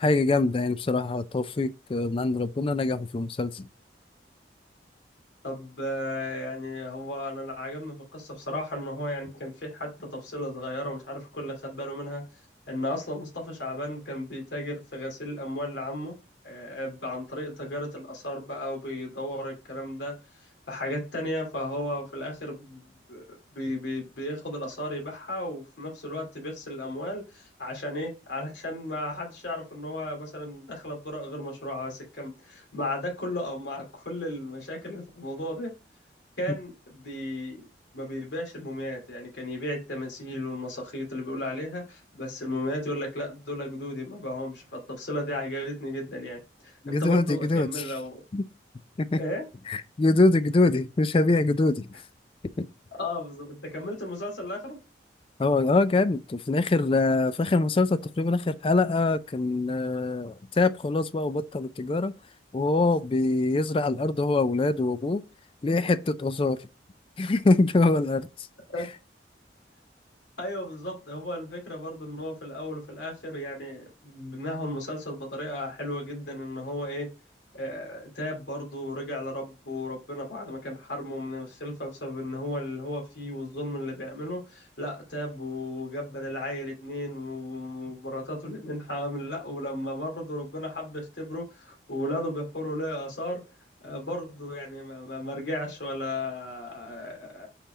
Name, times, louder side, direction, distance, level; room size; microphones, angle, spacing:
voice 1, 0.0-3.7 46.8-47.9 48.3-48.4 49.0-49.2 49.7-51.9 52.6-52.7 55.4-62.1 62.5-65.2 65.6-66.7 67.2-68.5, left 2 dB, 30° left, 0.3 m, -24 dB
voice 2, 5.4-12.2 12.7-16.1 16.4-35.7 36.4-37.7 37.9-48.2 49.2-49.4 53.0-54.8 68.7-68.9 70.4-77.1 77.5-93.4 93.8-97.5, left 1 dB, 75° left, 2.5 m, -34 dB
5.7 x 4.2 x 5.0 m
head